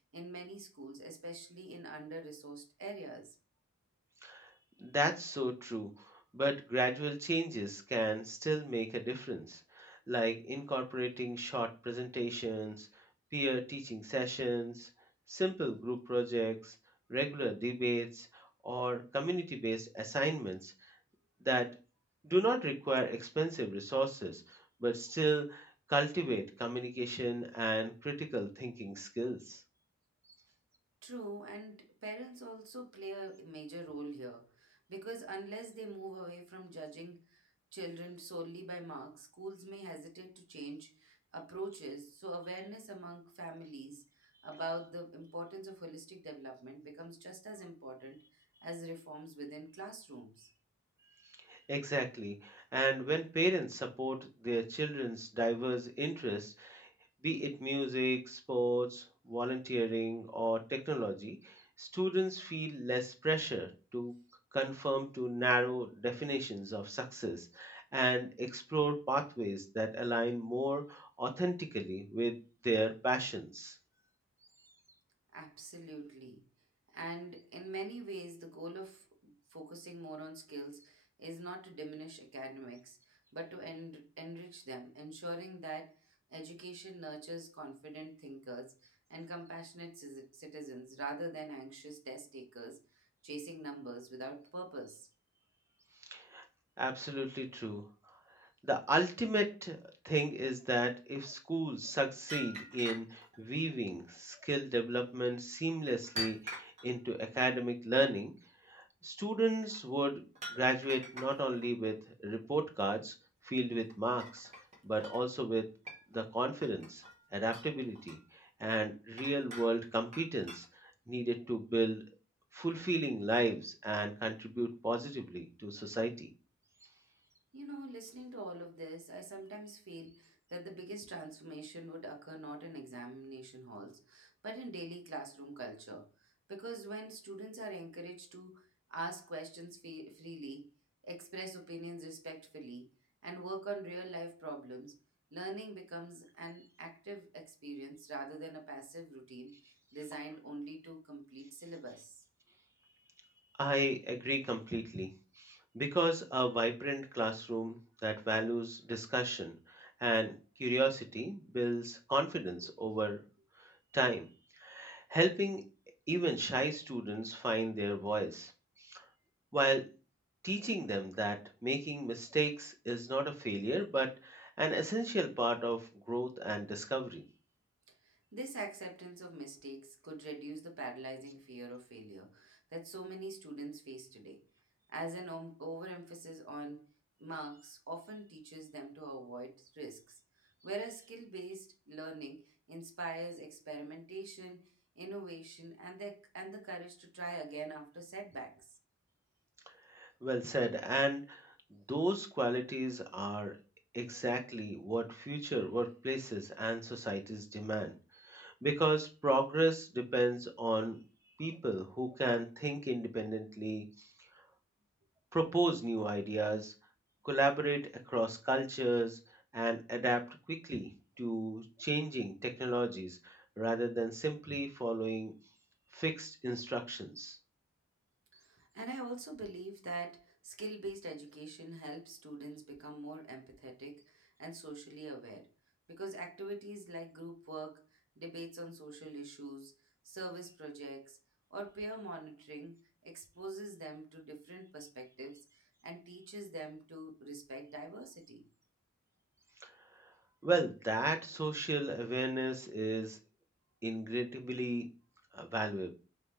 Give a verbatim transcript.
in many schools, especially in under resourced areas. That's so true, but gradual changes can still make a difference, like incorporating short presentations, peer teaching sessions, simple group projects, regular debates, or community based assignments that do not require expensive resources but still cultivate communication and critical thinking skills. True, and parents also play a major role here because unless they move away from judging children solely by marks, schools may hesitate to change approaches. So, awareness among families about the importance of holistic development becomes just as important as reforms within classrooms. Exactly. And when parents support their children's diverse interests, be it music, sports, volunteering, or technology, students feel less pressure to conform to narrow definitions of success and explore pathways that align more authentically with their passions. Absolutely. And in many ways, the goal of focusing more on skills is not to diminish academics, but to en- enrich them, ensuring that education nurtures confident thinkers and compassionate ci- citizens rather than anxious test takers chasing numbers without purpose. Absolutely true. The ultimate thing is that if schools succeed in weaving skill development seamlessly into academic learning, students would graduate not only with report cards filled with marks, but also with the confidence, adaptability, and real world competence needed to build fulfilling lives and contribute positively to society. You know, listening to all of this, I sometimes feel that the biggest transformation would occur not in examination halls, but in daily classroom culture. Because when students are encouraged to ask questions fe- freely, express opinions respectfully, and work on real life problems, learning becomes an active experience rather than a passive routine designed only to complete syllabus. I agree completely. Because a vibrant classroom that values discussion and curiosity builds confidence over time, helping even shy students find their voice, while teaching them that making mistakes is not a failure but an essential part of growth and discovery. This acceptance of mistakes could reduce the paralyzing fear of failure that so many students face today, as an om- overemphasis on marks often teaches them to avoid risks, whereas skill based learning inspires experimentation, innovation, and the, and the courage to try again after setbacks. Well said. And those qualities are exactly what future workplaces and societies demand because progress depends on people who can think independently, propose new ideas, collaborate across cultures, and adapt quickly to changing technologies rather than simply following fixed instructions. And I also believe that skill based education helps students become more empathetic and socially aware because activities like group work, debates on social issues, service projects, or peer monitoring exposes them to different perspectives and teaches them to respect diversity. Well, that social awareness is incredibly uh, valuable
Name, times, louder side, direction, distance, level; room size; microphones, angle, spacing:
voice 1, 0.1-3.3 31.0-37.4 37.7-48.2 48.6-50.5 75.3-76.4 76.9-85.9 86.3-92.8 93.2-95.1 127.5-136.1 136.5-138.6 138.9-140.6 141.0-142.9 143.2-144.9 145.3-149.5 149.9-152.1 164.1-164.2 178.0-184.4 184.9-186.8 187.2-190.0 190.6-194.6 195.0-198.6 228.4-235.5 235.9-237.8 238.2-239.7 240.0-241.2 241.5-242.7 243.0-245.4 245.8-248.4, right 2 dB, 70° right, 0.9 m, -45 dB
voice 2, 4.8-12.9 13.3-14.9 15.3-16.7 17.1-20.9 21.4-21.7 22.2-29.6 51.5-56.9 57.2-64.1 64.5-72.4 72.6-73.8 96.1-96.4 96.8-97.8 98.6-99.8 100.0-108.3 108.7-110.2 110.5-113.1 113.4-114.5 114.8-115.6 116.1-117.0 117.3-122.0 122.5-126.3 153.6-155.1 155.4-163.2 163.6-164.3 164.6-165.6 166.1-168.5 168.8-169.0 169.5-169.8 170.4-177.2 199.9-203.5 203.9-211.0 211.4-214.1 215.3-216.7 217.2-217.8 218.1-219.2 219.5-220.2 220.5-220.9 221.2-225.3 225.9-227.4 249.6-249.7 250.4-253.2 253.8-254.9 255.3-255.9, right 1 dB, 15° right, 0.4 m, -34 dB
sound 1, 102.3-103.4 105.9-106.9 109.6-109.8 110.3-111.7 113.7-113.9 114.2-115.3 115.8-116.3 116.6-117.3 117.5-118.2 119.2-119.8 120.1-120.7, equal, 30° right, 0.8 m, -45 dB
4.4 x 2.8 x 3.4 m
head